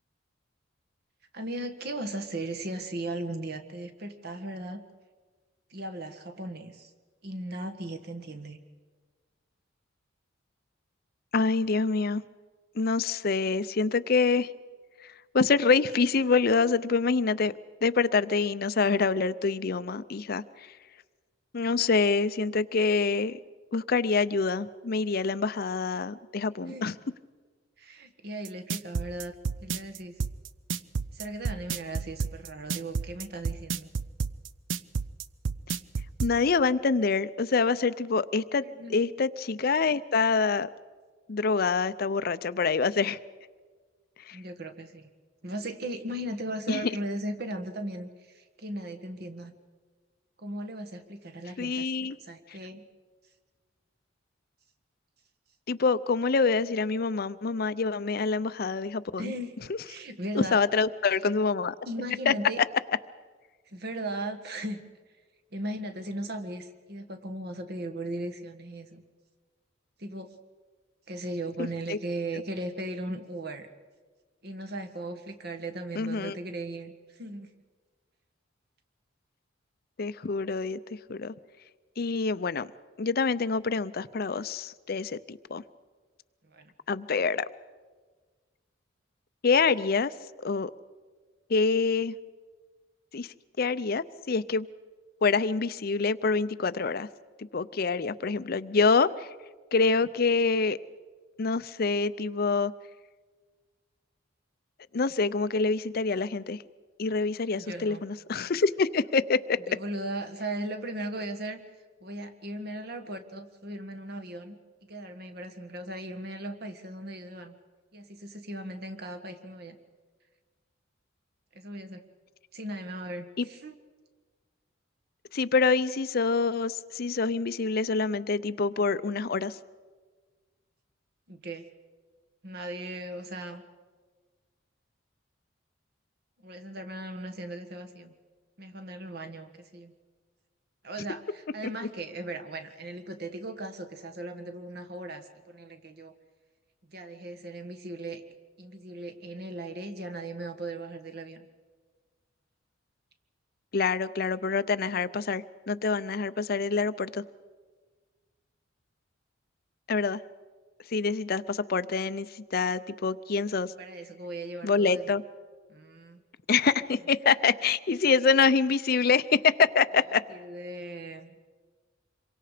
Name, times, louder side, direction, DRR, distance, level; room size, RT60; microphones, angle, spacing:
voice 1, 1.3-4.8 5.7-6.9 7.2-8.6 26.7-26.9 27.8-29.3 29.6-30.2 31.1-33.9 38.6-39.0 44.3-45.1 45.4-49.5 50.4-52.8 59.2-59.6 59.8-60.6 61.9-62.6 63.7-64.8 65.5-69.0 70.0-70.3 71.1-73.7 74.4-77.5 86.5-86.7 107.6-108.0 109.7-111.6 112.0-114.6 114.9-117.5 117.9-119.7 121.5-122.0 122.5-123.8 131.3-131.6 132.4-133.6 136.4-138.1 138.6-139.9 140.8-146.1 146.9-148.2 148.6-151.5 163.8-165.1 165.7-166.2 170.3-171.3, right 1 dB, 55° right, 7 dB, 1.6 m, -37 dB
voice 2, 11.3-12.2 12.8-14.5 15.0-17.5 17.8-20.7 21.5-23.4 23.7-26.9 36.2-38.6 38.9-40.7 41.3-43.2 44.3-44.4 46.7-46.9 51.6-52.2 52.5-52.6 55.7-59.3 59.7-59.8 60.3-61.7 62.3-62.4 71.9-72.0 76.0-76.4 80.0-80.8 81.1-81.3 82.0-82.7 83.0-85.6 86.9-87.5 89.4-90.1 90.4-90.7 91.5-92.1 93.1-94.7 95.2-97.1 97.5-99.3 99.7-100.8 101.4-102.7 104.9-106.6 107.0-109.6 123.4-123.5 125.3-129.6 153.7-157.2 159.9-160.2 160.9-163.7 164.6-165.2 166.5-170.2, left 4 dB, 55° left, 15 dB, 0.6 m, -26 dB
sound 1, 28.4-36.3, right 5 dB, 80° right, 0.6 m, -30 dB
27.0 x 23.5 x 5.0 m, 1.4 s
head